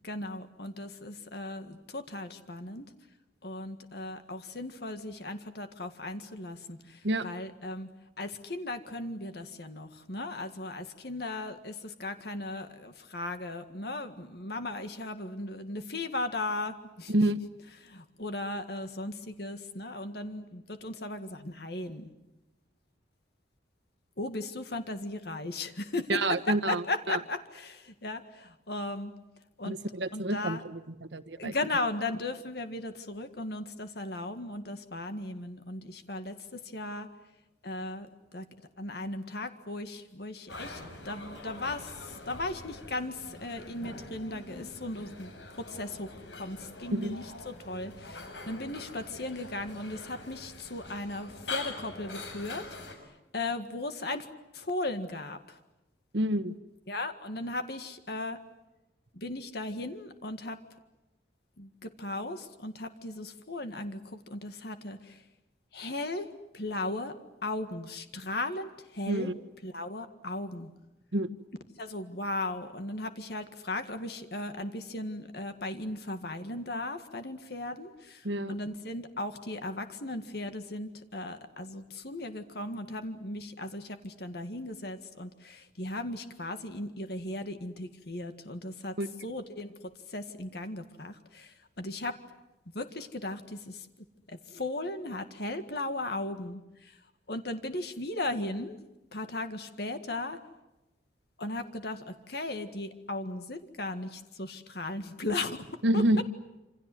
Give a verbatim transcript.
Genau, und das ist äh, total spannend und äh, auch sinnvoll, sich einfach darauf einzulassen, Ja, weil ähm, als Kinder können wir das ja noch, ne? Also als Kinder ist es gar keine Frage, ne? Mama, ich habe eine Fee war da mhm. oder äh, sonstiges, ne? Und dann wird uns aber gesagt, nein, oh, bist du fantasiereich. Ja, genau. Ja. Ja, ähm, Wir und, müssen wieder und zurückkommen da, zu diesem fantasiereichen genau, und dann dürfen wir wieder zurück und uns das erlauben und das wahrnehmen. Und ich war letztes Jahr äh, da, an einem Tag, wo ich, wo ich echt, da, da, war's, da war ich nicht ganz äh, in mir drin, da ist so ein Prozess hochgekommen, es ging mir nicht so toll. Dann bin ich spazieren gegangen und es hat mich zu einer Pferdekoppel geführt, äh, wo es ein Fohlen gab. Mhm. Ja, und dann habe ich, äh, bin ich dahin und habe gepaust und habe dieses Fohlen angeguckt und es hatte hellblaue Augen, strahlend hellblaue Augen. Mhm. Ich war so, wow. Und dann habe ich halt gefragt, ob ich äh, ein bisschen äh, bei ihnen verweilen darf, bei den Pferden. Ja. Und dann sind auch die erwachsenen Pferde sind äh, also zu mir gekommen und haben mich, also ich habe mich dann da hingesetzt und die haben mich quasi in ihre Herde integriert. Und das hat so den Prozess in Gang gebracht. Und ich habe wirklich gedacht, dieses Fohlen hat hellblaue Augen. Und dann bin ich wieder hin, ein paar Tage später, und habe gedacht, okay, die Augen sind gar nicht so strahlend blau. Mhm.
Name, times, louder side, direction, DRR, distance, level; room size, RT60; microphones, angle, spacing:
voice 1, 0.0-2.9 3.4-7.9 8.2-17.1 17.8-22.1 24.2-26.2 26.5-29.1 29.6-29.8 30.1-30.6 31.4-37.1 37.6-38.1 38.3-38.5 38.8-40.8 41.1-45.3 45.7-46.1 46.4-52.6 53.3-54.3 54.5-55.4 56.9-58.4 59.1-60.6 61.6-65.1 65.7-66.3 66.5-67.1 67.4-69.3 69.6-70.7 71.8-78.2 78.5-89.0 89.2-89.8 90.1-92.2 92.7-93.9 94.3-96.6 97.3-98.8 99.1-100.4 101.4-105.6 105.9-106.2, left 2 dB, 60° left, 8 dB, 1.9 m, -37 dB
voice 2, 26.1-27.2 29.6-31.5 46.9-47.2 56.1-56.5 69.1-69.4 71.1-71.3 78.2-78.5 89.0-89.1 105.8-106.2, right 1 dB, 75° right, 8 dB, 1.6 m, -28 dB
Ambient sound inside cafe dining, 40.5-53.0, left 3 dB, 75° left, 6.6 m, -44 dB
27.5 x 27.0 x 7.8 m, 0.99 s
head